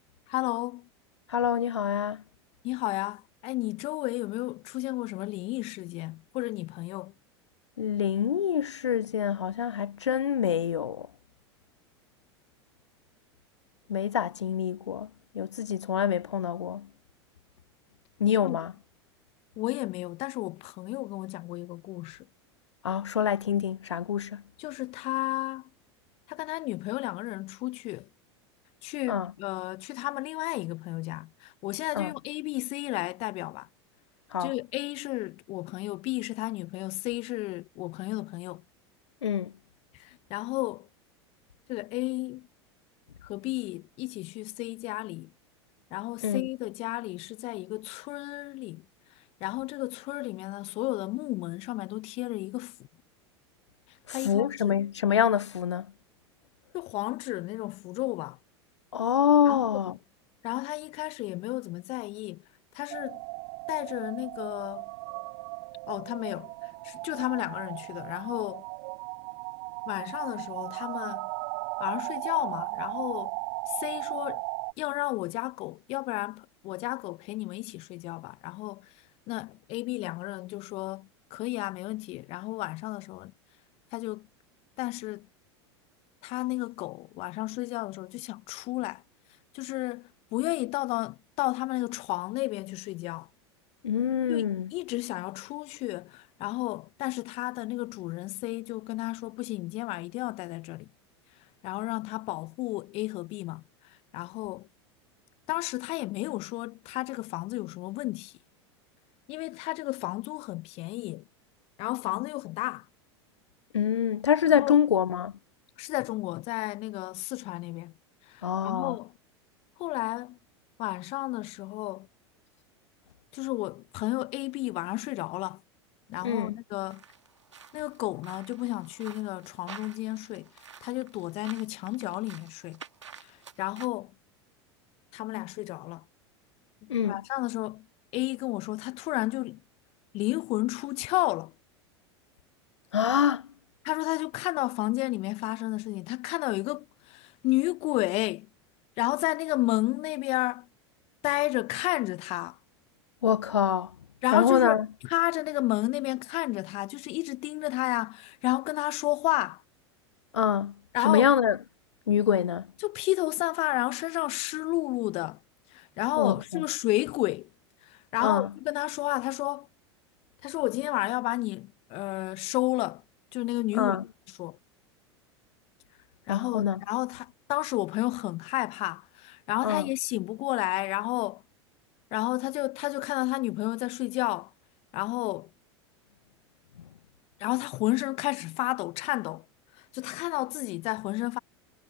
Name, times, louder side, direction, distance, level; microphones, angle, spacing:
voice 1, 0.3-0.8 2.6-7.1 18.4-18.6 19.6-22.2 24.6-25.7 26.3-28.1 28.8-33.7 34.4-38.6 39.9-40.9 41.7-42.4 43.2-45.3 45.9-48.8 49.4-52.8 54.1-54.8 56.7-58.4 59.5-59.8 60.4-62.4 62.7-63.2 63.7-64.8 65.9-66.5 66.8-68.6 69.9-71.3 71.8-73.3 73.7-74.4 74.8-78.8 79.3-83.3 83.9-84.2 84.8-85.2 86.2-89.0 89.5-93.3 94.3-94.4 94.7-100.8 101.6-103.6 104.1-104.7 105.5-108.3 109.3-111.2 111.8-112.8 114.5-114.8 115.8-117.9 118.3-119.1 119.8-120.4 120.8-122.1 123.3-125.6 126.1-127.0 127.7-130.5 130.8-132.8 133.2-134.1 135.1-136.0 136.8-137.8 138.1-139.6 140.1-141.5 143.8-148.5 149.0-150.6 151.2-152.6 154.2-159.6 160.9-161.3 162.8-165.4 165.7-167.5 167.8-169.7 170.4-173.0 173.3-174.0 174.3-174.6 176.3-181.4 182.1-184.5 184.9-185.5 187.4-189.4 189.8-191.4, left 21 dB, 45° left, 0.7 m, -32 dB
voice 2, 1.3-2.2 7.8-11.1 13.9-15.1 15.3-16.9 18.2-18.7 22.8-24.4 29.1-29.3 31.9-32.1 34.3-34.5 39.2-39.5 46.2-46.5 54.1-55.9 58.9-59.9 93.8-94.7 113.7-115.3 118.4-119.0 126.2-126.5 136.9-137.2 142.9-143.4 153.2-153.9 154.3-154.9 160.3-160.7 161.0-161.6 162.1-162.7 166.2-166.6 168.2-168.5 173.8-174.0 176.3-176.8 179.6-179.9, left 9 dB, 80° left, 0.4 m, -25 dB
sound 1, 62.9-74.7, right 30 dB, 50° right, 0.7 m, -37 dB
sound 2, 126.9-133.9, right 6 dB, 85° right, 1.9 m, -50 dB
figure-of-eight pair, 85°, 15 cm